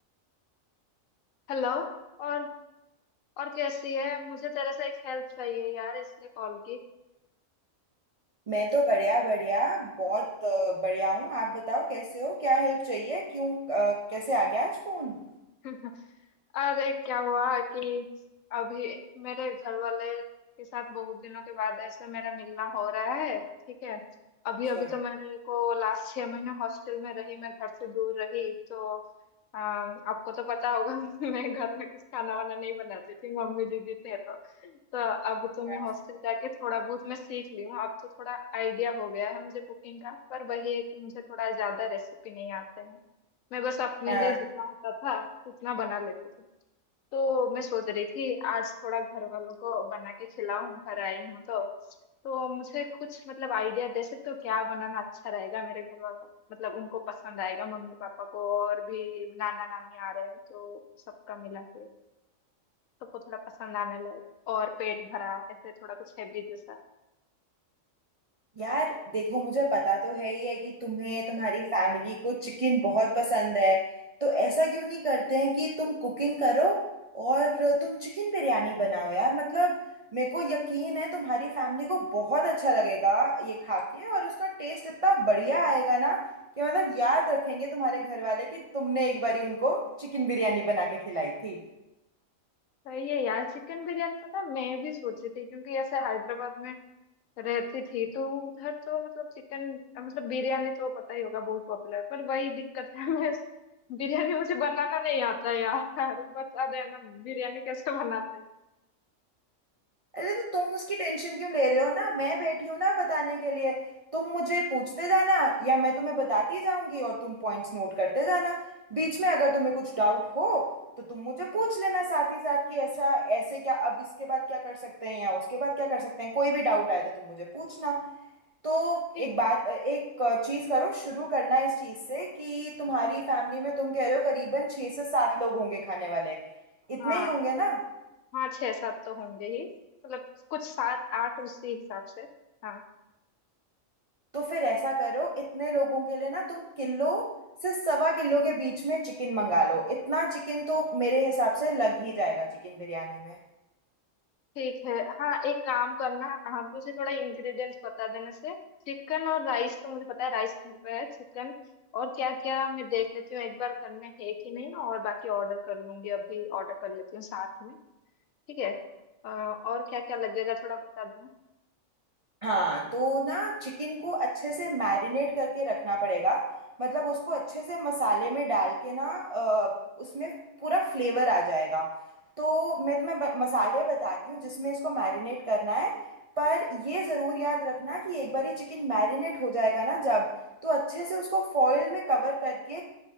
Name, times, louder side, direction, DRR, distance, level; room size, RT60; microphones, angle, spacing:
voice 1, 1.5-2.5 3.4-6.8 15.6-15.9 16.5-18.1 18.5-20.2 20.7-23.4 23.8-24.0 24.4-29.0 29.5-31.9 32.1-37.9 38.2-43.0 43.5-45.3 45.6-46.1 47.1-51.7 52.2-56.2 56.6-60.8 61.3-61.9 63.1-64.2 64.5-66.8 92.9-96.8 97.4-103.4 103.9-108.5 129.2-129.3 137.0-137.4 138.3-139.7 140.0-140.2 140.5-142.3 142.6-142.8 154.6-158.6 158.9-161.1 161.3-161.5 161.9-167.8 168.6-168.8 169.2-171.3, left 6 dB, 80° left, 7 dB, 1.0 m, -33 dB
voice 2, 8.5-15.2 24.8-24.9 44.1-44.3 68.6-73.9 74.2-76.8 77.1-79.8 80.1-86.2 86.6-91.6 110.1-113.8 114.1-118.6 118.9-120.7 121.0-128.0 128.6-136.4 136.9-137.8 144.3-147.3 147.6-153.4 172.4-176.5 176.8-181.9 182.4-186.0 186.4-190.3 190.6-192.8, right 1 dB, 50° right, -2 dB, 0.4 m, -28 dB
7.4 x 5.1 x 2.6 m, 0.95 s
omnidirectional pair, 1.4 m